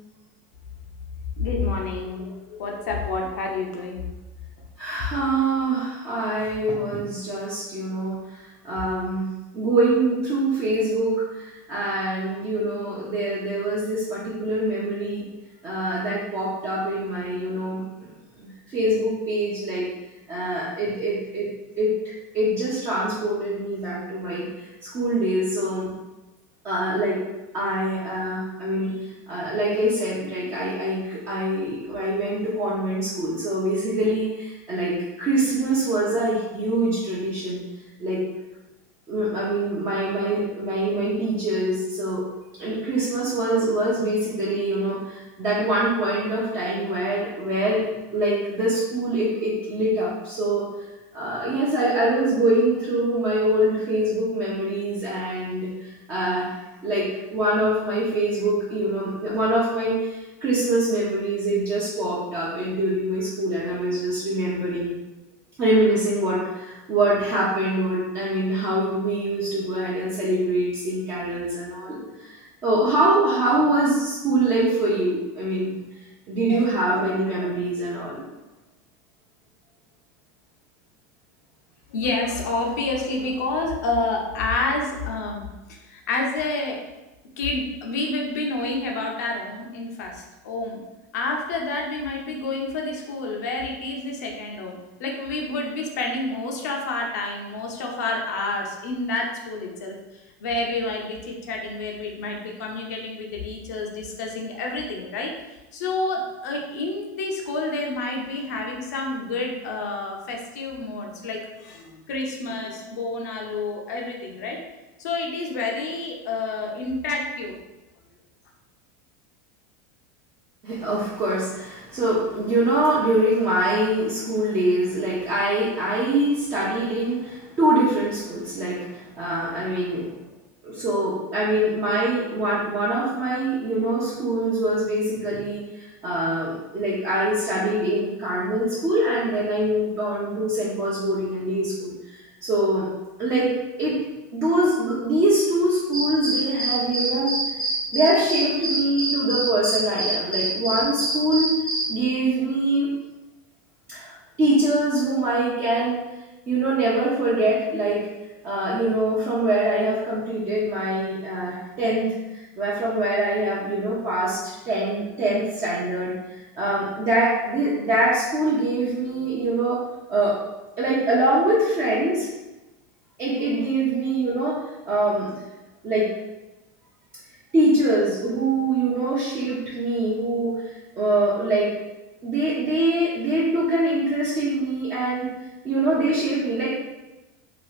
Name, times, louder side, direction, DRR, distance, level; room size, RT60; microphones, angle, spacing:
voice 1, 1.4-4.0 76.5-77.1 77.4-77.5 81.9-85.4 85.7-86.8 87.4-90.8 91.1-100.0 100.4-105.3 105.7-114.6 115.0-117.5, left 3 dB, 90° left, 0 dB, 0.7 m, -29 dB
voice 2, 4.8-9.3 9.5-15.2 15.6-18.1 18.4-19.9 20.3-21.5 21.8-24.4 24.8-25.9 26.6-27.2 27.5-28.9 29.3-37.6 38.0-38.2 39.1-42.2 42.6-47.8 48.1-50.6 51.1-56.5 56.8-64.9 65.6-75.8 76.3-78.2 120.6-130.1 130.6-142.9 143.2-143.5 143.8-144.0 144.3-147.3 147.9-151.5 151.9-152.9 153.9-156.0 156.5-158.0 158.4-169.8 170.1-170.4 170.8-172.3 173.2-174.6 174.9-175.4 175.8-176.1 177.5-181.7 182.2-185.3 185.6-186.8, right 1 dB, 30° right, -8 dB, 0.7 m, -24 dB
sound 1, 145.9-151.9, right 1 dB, 5° left, 0.8 m, -25 dB
2.9 x 2.4 x 3.1 m, 1.1 s
supercardioid pair, 140°, 9 cm